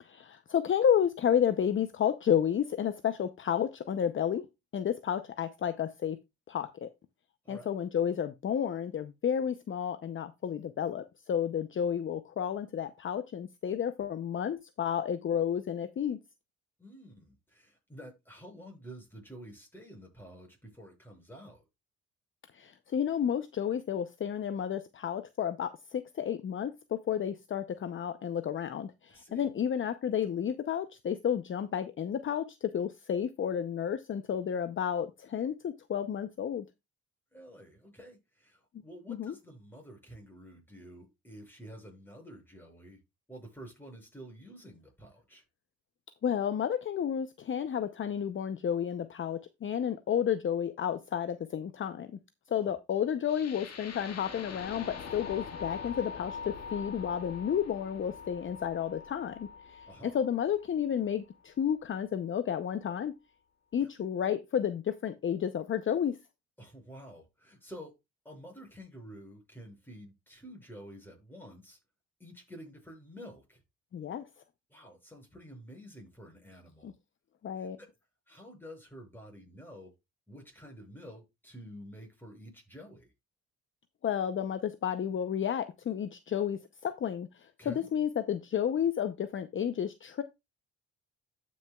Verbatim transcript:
So, kangaroos carry their babies called joeys in a special pouch on their belly, and this pouch acts like a safe pocket. All And right. so, when joeys are born, they're very small and not fully developed. So, the joey will crawl into that pouch and stay there for months while it grows and it feeds. Hmm. That how long does the joey stay in the pouch before it comes out? So, you know, most joeys, they will stay in their mother's pouch for about six to eight months before they start to come out and look around. I And then, see. even after they leave the pouch, they still jump back in the pouch to feel safe or to nurse until they're about ten to twelve months old. Really? Okay. Well, what does Mhm. the mother kangaroo do if she has another joey while the first one is still using the pouch? Well, mother kangaroos can have a tiny newborn joey in the pouch and an older joey outside at the same time. So the Oh, older joey will spend time hopping around but still goes back into the pouch to feed while the newborn will stay inside all the time. And uh-huh. so the mother can even make two kinds of milk at one time, Yeah. each right for the different ages of her joeys. Oh, wow. So a mother kangaroo can feed two joeys at once, each getting different milk. Yes. Wow, it sounds pretty amazing for an animal. Right. Uh, How does her body know which kind of milk to make for each joey? Well, the mother's body will react to each joey's suckling. So Okay. this means that the joeys of different ages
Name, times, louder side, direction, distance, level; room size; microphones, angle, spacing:
voice 1, 0.0-4.4 4.7-6.2 6.5-6.9 7.5-16.2 22.5-36.6 39.1-39.3 46.2-52.1 52.5-59.9 60.1-63.1 63.7-66.2 73.9-74.2 76.8-76.9 77.4-77.8 84.0-87.3 87.6-90.2, left 8 dB, 40° left, 0.7 m, -31 dB
voice 2, 16.8-21.6 29.1-29.5 37.3-43.0 43.3-45.4 52.6-52.7 59.9-60.2 63.8-63.9 66.6-67.9 68.2-71.8 72.2-73.6 74.7-76.9 77.5-77.9 78.3-79.9 80.3-83.1 87.6-87.9, equal, 5° left, 6.2 m, -49 dB
sound 1, 53.3-61.3, left 5 dB, 55° left, 1.8 m, -43 dB
13.0 x 6.2 x 2.3 m
cardioid pair, 90°, 30 cm